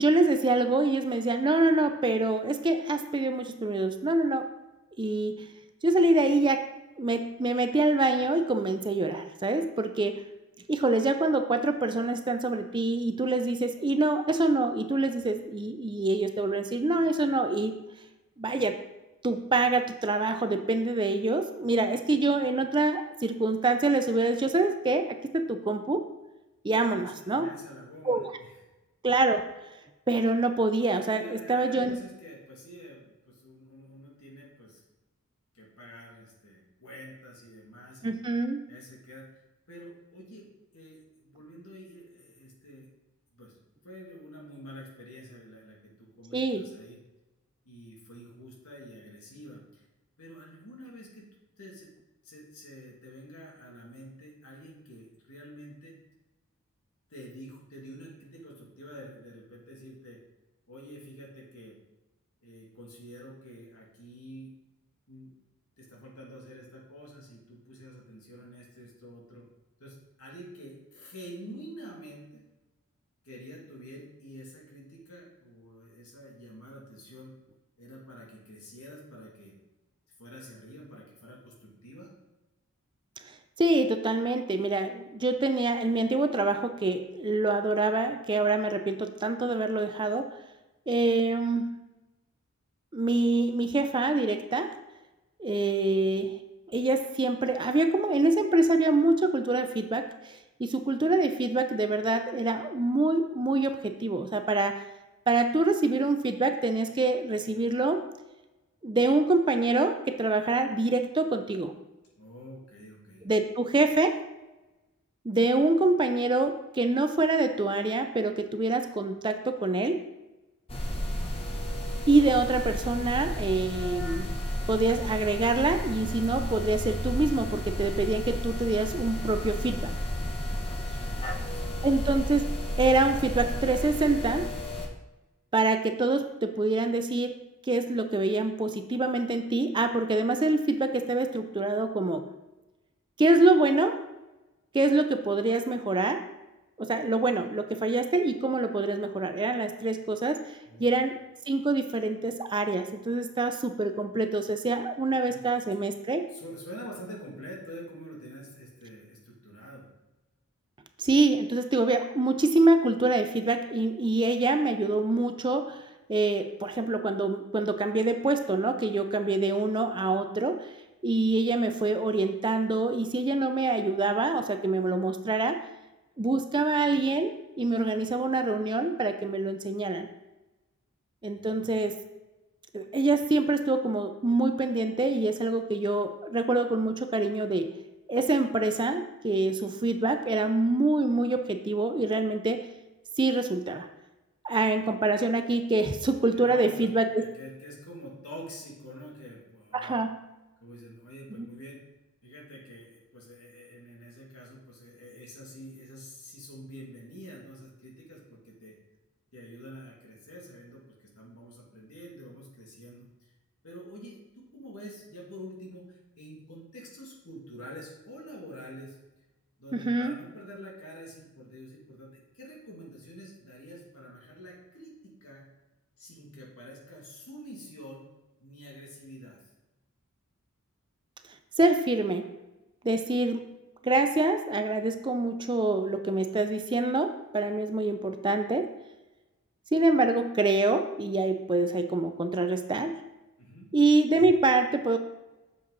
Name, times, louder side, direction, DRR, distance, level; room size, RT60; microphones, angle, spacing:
voice 1, 0.0-4.4 5.0-5.4 5.8-6.6 7.0-10.2 10.7-17.8 18.4-18.8 19.2-26.0 26.6-27.5 28.0-28.3 29.0-29.5 30.1-32.0 38.0-38.6 46.3-46.6 83.6-90.3 90.9-91.7 92.9-94.7 95.4-96.4 96.7-104.8 105.3-108.0 108.8-111.7 113.2-114.2 115.2-120.0 122.1-124.3 124.7-129.9 131.8-132.4 132.8-134.5 135.5-137.4 137.7-142.2 143.2-144.0 144.7-146.2 146.8-150.4 150.8-151.2 151.5-156.3 161.0-165.8 166.1-170.6 171.0-175.6 176.2-177.3 177.6-180.1 181.2-182.0 182.7-187.7 188.1-192.6 193.2-193.9 194.4-197.2 199.7-200.2 201.4-201.5 219.7-220.1 231.6-232.3 232.8-233.5 233.8-238.7 239.7-242.9 243.7-245.0, right 2 dB, 20° right, 8 dB, 0.5 m, -25 dB
voice 2, 26.9-28.5 31.2-34.8 35.5-38.1 38.7-39.3 39.7-40.5 40.7-42.9 43.3-43.5 43.8-47.0 47.6-49.8 50.2-51.2 51.6-51.9 52.2-56.0 57.1-60.2 60.7-61.8 62.4-64.5 65.1-65.3 65.8-69.5 69.8-72.4 73.2-77.3 77.8-79.5 80.2-82.1 112.2-113.2 130.5-131.8 150.7-150.9 155.3-155.4 156.3-159.9 181.3-181.7 194.7-194.8 196.3-200.0 200.6-201.8 202.2-208.8 209.3-213.1 213.6-219.0 219.6-225.5 226.0-228.1 228.4-229.4 243.4-243.7, equal, 90° left, -2 dB, 2.4 m, -47 dB
FP Oil Filled Radiator Run, 120.7-134.9, equal, 25° left, 0.9 m, -32 dB
8.1 x 6.9 x 4.0 m, 1.0 s
head